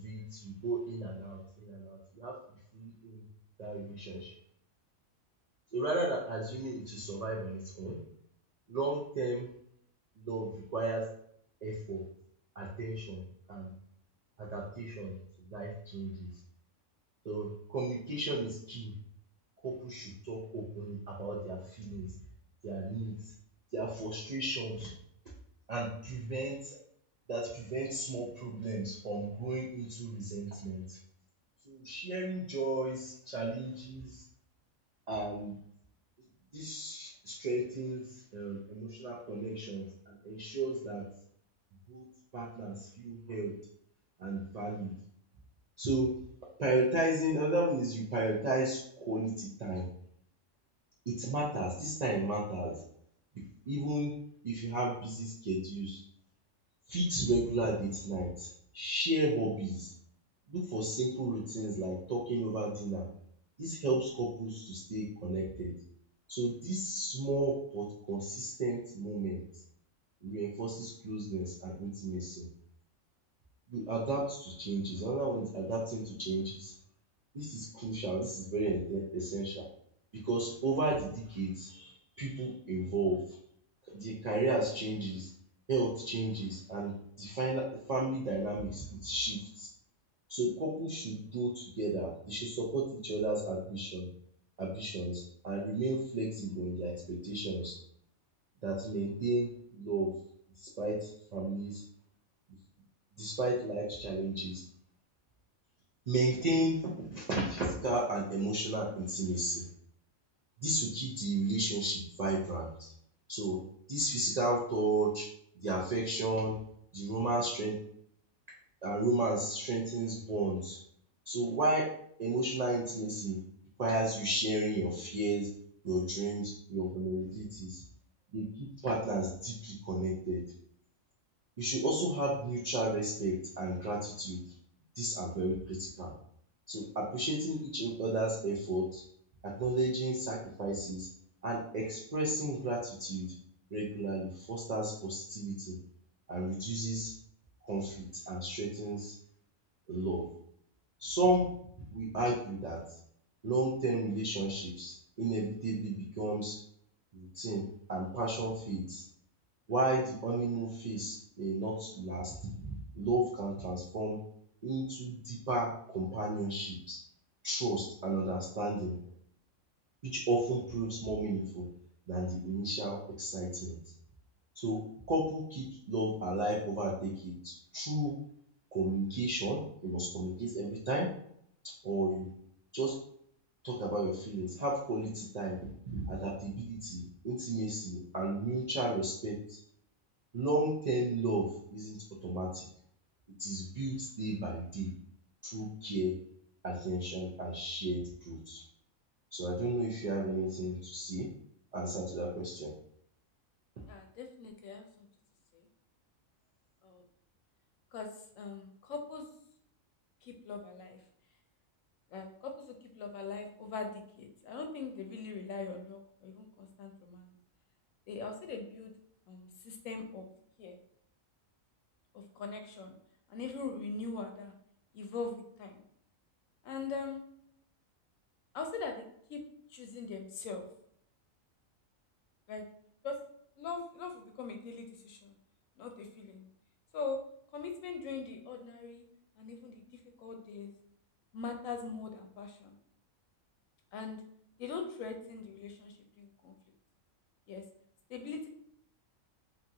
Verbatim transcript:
it, you go in and out, in and out. You have to be fully in that relationship. So rather than assuming it will survive on its own, long-term love requires effort, attention, and adaptation to life changes. So communication is key. Couples should talk openly about their feelings, their needs, their frustrations, and prevent that prevents small problems from growing into resentment. So sharing joys, challenges, and this strengthens um, emotional connections and ensures that both partners feel held and valued. So prioritizing, another one is you prioritize quality time. It matters, this time matters. Even if you have busy schedules, fix regular date nights, share hobbies, look for simple routines like talking over dinner. This helps couples to stay connected. So this small but consistent moment reinforces closeness and intimacy. You adapt to changes. Another one is adapting to changes. This is crucial, this is very e- essential because over the decades, people evolve, their careers changes, health changes, and the final family dynamics it shifts. So couples should grow together, they should support each other's ambition, ambitions, and remain flexible in their expectations that maintain love despite families, despite life's challenges. Maintain physical and emotional intimacy. This will keep the relationship vibrant. So this physical touch, the affection, the romance strength and romance strengthens bonds. So why emotional intimacy requires you sharing your fears, your dreams, your vulnerabilities. They keep partners deeply connected. You should also have mutual respect and gratitude. These are very critical. So appreciating each other's effort, acknowledging sacrifices, and expressing gratitude regularly fosters positivity and reduces conflict and strengthens love. Some will argue that long-term relationships inevitably becomes routine and passion fades. While the honeymoon phase may not last, love can transform into deeper companionships, trust, and understanding, which often proves more meaningful than the initial excitement. So couple keep love alive over decades through communication. You must communicate every time, or you just talk about your feelings, have quality time, adaptability, intimacy, and mutual respect. Long-term love isn't automatic. It is built day by day through care, attention, and shared growth. So I don't know if you have anything to say, answer to that question. Uh, definitely, I have something to say. Um, because um, couples keep love alive. Um, couples who keep love alive over decades. I don't think they really rely on luck or even constant romance. They, I'll say, they build um system of care, of connection, and even renewal that evolve with time. And um, I'll say that they keep choosing themselves. Like, because love love will become a daily decision, not a feeling. So commitment during the ordinary and even the difficult days matters more than passion. And they don't threaten the relationship during conflict. Yes, stability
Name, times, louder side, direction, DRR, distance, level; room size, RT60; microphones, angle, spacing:
voice 1, 0.0-2.4 2.7-3.2 3.6-4.3 5.7-8.0 8.7-9.5 10.2-11.1 11.6-12.0 12.6-13.2 13.5-13.7 14.4-15.1 15.5-16.3 17.2-18.9 19.6-22.1 22.6-23.3 23.7-24.9 25.7-26.8 27.3-31.0 31.7-34.2 35.1-35.6 36.5-41.0 41.9-42.1 42.3-43.5 44.2-44.9 45.8-46.1 46.6-49.9 51.1-52.8 53.7-54.1 54.4-56.0 56.9-59.9 60.5-63.1 63.6-65.7 66.3-69.4 70.2-72.5 73.7-76.7 77.3-79.7 80.1-83.4 83.9-85.3 85.7-89.7 90.3-94.1 94.6-97.8 98.6-100.1 100.5-101.8 103.2-104.7 106.1-109.6 110.6-112.9 113.3-113.6 113.9-115.3 115.6-116.6 116.9-117.8 118.8-120.8 121.3-121.9 122.2-123.4 123.8-125.5 125.8-127.8 128.3-130.4 131.6-134.5 135.0-136.1 136.7-139.0 139.4-141.1 141.4-143.3 143.7-145.8 146.3-147.1 147.6-149.1 149.9-150.3 151.0-151.5 151.9-152.8 153.4-156.6 157.1-159.0 159.7-164.2 164.6-167.0 167.4-169.0 170.0-171.7 172.1-173.8 174.5-174.8 175.1-178.2 178.7-181.1 181.8-182.3 182.7-183.0 183.6-185.6 185.9-189.6 190.3-192.7 193.4-194.9 195.4-196.1 196.6-198.6 199.3-201.3 201.7-202.7, right 2 dB, 70° right, -3 dB, 0.4 m, -34 dB
voice 2, 203.9-205.1 205.5-205.6 206.8-207.0 207.9-208.1 208.3-209.3 210.2-211.0 212.1-217.4 218.1-218.9 219.3-220.3 220.6-220.8 222.1-222.9 223.3-224.5 224.9-225.8 226.6-227.2 228.5-229.0 229.3-229.4 229.7-230.7 232.5-232.6 233.0-233.2 233.6-235.4 235.8-236.5 236.9-237.2 237.5-239.0 239.4-239.8 240.2-240.7 241.3-242.8 243.9-244.2 244.6-246.5 247.5-247.6 248.1-248.5, left 4 dB, 80° left, 5 dB, 0.9 m, -41 dB
2.8 x 2.4 x 2.7 m, 0.66 s
omnidirectional pair, 1.4 m